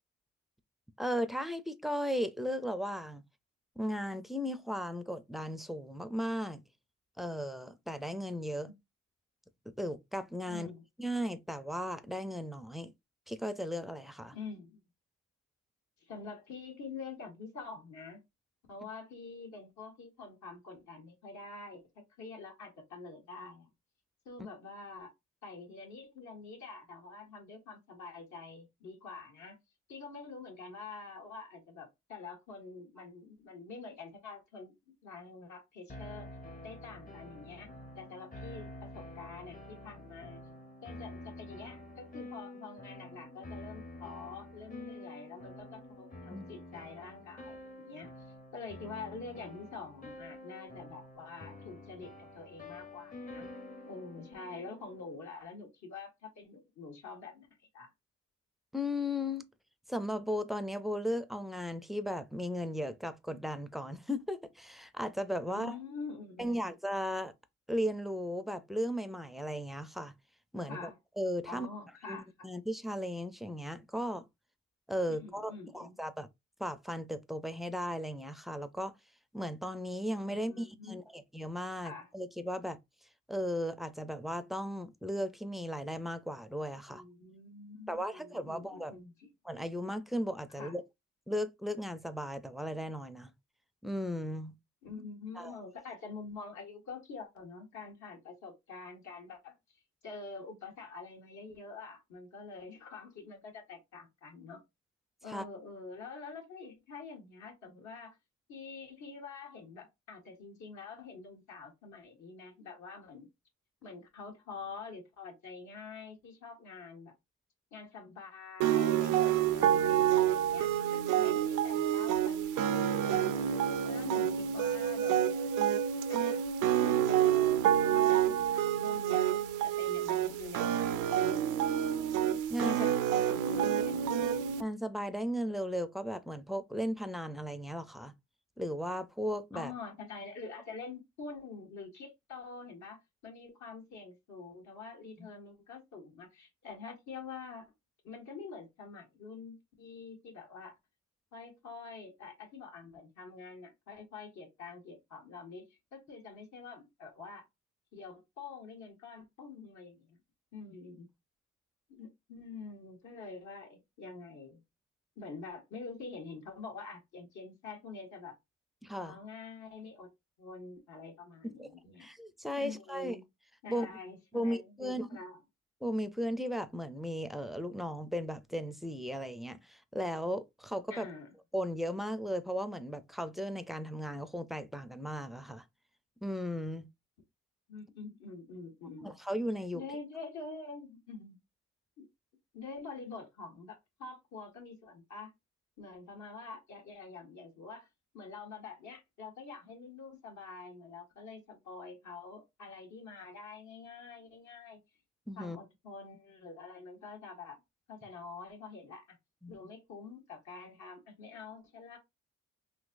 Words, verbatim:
เออถ้าให้พี่ก้อยเลือกระหว่างงานที่มีความกดดันสูงมากๆเออแต่ได้เงินเยอะหรือกับงานอืมง่ายแต่ว่าได้เงินน้อยพี่ก้อยจะเลือกอะไรคะอืมสำหรับพี่พี่เลือกอย่างที่สองนะเพราะว่าพี่เป็นพวกที่ทนความกดดันไม่ค่อยได้ถ้าเครียดแล้วอาจจะเตลิดได้อะสู้แบบว่าไต่ไปทีละนิดทีละนิดอะแต่ว่าทำด้วยความสบายใจดีกว่านะพี่ก็ไม่รู้เหมือนกันว่าว่าอาจจะแบบแต่ละคนมันมันไม่เหมือนกันถ้าการทนรางรับเพชเชอร์ได้ต่างกันอย่างเงี้ยแต่สำหรับพี่ประสบการณ์อะที่ผ่านมา ก็จะจะเป็นอย่างเงี้ยก็คือพอพองานหนักๆก็จะเริ่มท้อเริ่มเหนื่อยแล้วมันก็กระทบทั้งจิตใจร่างกายอย่างเงี้ยก็เลยคิดว่าเลือกอย่างที่สองอ่ะน่าจะแบบว่าถูกจริตกับตัวเองมากกว่านะโอ้ใช่แล้วของหนูล่ะแล้วหนูคิดว่าถ้าเป็นหนูหนูชอบแบบไหนล่ะอืมสำหรับโบตอนเนี้ยโบเลือกเอางานที่แบบมีเงินเยอะกับกดดันก่อนอาจจะแบบอืว่ามอืมยังอยากจะเรียนรู้แบบเรื่องใหม่ๆอะไรอย่างเงี้ยค่ะเหมือนค่ะแบบเอออ๋อถ้ามันค่ะค่ะมีงานที่ชาเลนจ์อย่างเงี้ยก็เอออืมก็อืมอยากจะแบบฝ่าฟันเติบโตไปให้ได้อะไรอย่างเงี้ยค่ะแล้วก็เหมือนตอนนี้ยังไม่อืได้มีเงินเก็บมเยอะมากค่ะเลยคิดว่าแบบเอออาจจะแบบว่าต้องเลือกที่มีรายได้มากกว่าด้วยอะค่ะ อืมแต่ว่าถ้าเกิดอืมอืว่าโบแบบมอืมเหมือนอายุมากขึ้นโบอาจจะเลือกค่ะเลือกเลือกงานสบายแต่ว่ารายได้น้อยนะอืมอืมก็อาจจะมุมมองอายุก็เกี่ยวเนาะการผ่านประสบการณ์การแบบเจออุปสรรคอะไรมาเยอะๆอ่ะมันก็เลยความคิดมันก็จะแตกต่างกันเนาะ เออใช่เออแล้วแล้วแล้วถ้าถ้าอย่างเงี้ยสมมติว่าพี่พี่ว่าเห็นแบบอาจจะจริงๆแล้วเห็นหนุ่มสาวสมัยนี้ไหมแบบว่าเหมือนเหมือนเขาท้อหรือถอดใจง่ายที่ชอบงานแบบงานสบายเปิดงานเร็วอะไรอย่างเงี้ยไม่ได้มีแต่เช้ายันค่ำอย่างเงี้ยแล้วหนูคิดว่าแบบเออคิดว่าหนุ่มสาวพวกเนี้ยจะเป็นยังไงอยู่ในสายของหนูงานสงานสบายได้เงินเร็วๆก็แบบเหมือนพวกเล่นพนันอะไรเงี้ยเหรอคะหรือว่าพวกอ๋อแบบจะใจหรืออาจจะเล่นหุ้นหรือคริปโตเห็นปะมันมีความเสี่ยงสูงแต่ว่ารีเทิร์นมันก็สูงอะแต่ถ้าเทียบว่ามันจะไม่เหมือนสมัยรุ่นที่ที่แบบว่าค่อยๆแต่อันที่บอกอ่านเหมือนทำงานน่ะค่อยๆเก็บตังค์เก็บหอมรอมริบก็คือจะไม่ใช่ว่าแบบว่าเทียวโป้งได้เงินก้อนปุ้งมาอย่างเงี้ยอืม อืมก็เลยว่ายังไงเหมือนแบบไม่รู้สิเห็นเห็นเขาบอกว่าอ่ะอย่างเจนแซดพวกเนี้ยจะแบบท้อค่ะง่ายไม่อดทนอะไรประมาณนี้เนี่ยใช่อืมใช่ใช่โบโบใช่มีเพื่อนในยุคเราโบมีเพื่อนที่แบบเหมือนมีเออลูกน้องเป็นแบบเจนซีอะไรเงี้ยแล้วเขาก็อ่แบบาโอนเยอะมากเลยเพราะว่าเหมือนแบบ culture ในการทำงานก็คงแตกต่างกันมากอะค่ะอืม อืมอืมอืมอืมอืมเหมือนเขาอยู่ในยุคด้วยที่ด้วยด้วยอืม ด้วยบริบทของแบบครอบครัวก็มีส่วนป่ะเหมือนประมาณว่าอย่างอย่างอย่างอย่างถือว่าเหมือนเรามาแบบเนี้ยเราก็อยากให้ลูกๆสบายเหมือนเราก็เลยสปอยเขาอะไรที่มาได้ง่ายๆง่ายๆความอือหืออดทนหรืออะไรมันก็จะแบบก็จะน้อยพอเห็นละอ่ะดูไม่คุ้มกับการทำอ่ะไม่เอาฉันรับ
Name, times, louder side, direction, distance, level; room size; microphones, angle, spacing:
voice 1, 1.0-3.2 3.8-6.6 7.2-8.7 9.7-10.7 11.0-12.9 13.3-14.4 46.3-46.5 58.7-59.5 59.9-65.8 66.4-67.3 67.7-70.1 70.5-70.9 71.2-71.7 72.1-74.2 74.9-76.3 76.6-78.9 79.3-82.8 83.3-87.0 87.9-88.9 89.4-90.8 91.3-93.3 93.8-94.6 95.4-95.5 105.3-105.4 132.5-132.9 134.6-138.1 138.6-139.7 145.2-145.3 168.8-169.2 171.4-171.7 172.0-173.2 173.7-173.9 174.3-175.2 175.8-181.1 181.5-185.6 186.2-186.9 189.0-189.8 205.3-205.6 209.4-209.6, equal, ahead, 0.4 m, -36 dB
voice 2, 10.5-10.8 14.3-14.8 16.0-18.2 18.7-23.7 24.2-25.1 25.4-29.6 29.9-34.7 35.0-36.3 36.6-37.7 37.9-40.4 40.8-53.5 53.8-57.5 57.7-57.9 65.4-66.7 70.6-71.0 71.4-72.5 75.2-76.0 80.4-80.9 81.8-82.1 86.9-89.3 90.6-90.7 94.8-99.5 100.0-104.6 105.2-108.2 108.5-113.3 113.8-117.1 117.7-123.3 123.8-125.1 126.1-131.7 132.6-134.6 139.5-147.7 148.0-150.7 151.3-157.4 157.9-160.2 160.5-161.1 161.9-164.6 165.2-168.3 169.0-170.1 170.4-172.1 172.5-173.3 173.6-175.4 180.9-181.3 187.7-189.1 189.7-191.4 192.0-192.1 192.5-195.3 195.8-197.9 198.1-204.8 205.3-207.6 207.9-209.2 209.5-212.0, left 4 dB, 70° left, 1.5 m, -46 dB
sound 1, 35.9-55.1, left 1 dB, 25° left, 0.7 m, -48 dB
sound 2, 118.6-134.6, right 10 dB, 85° right, 0.5 m, -28 dB
3.8 x 2.7 x 2.5 m
cardioid pair, 90°, 30 cm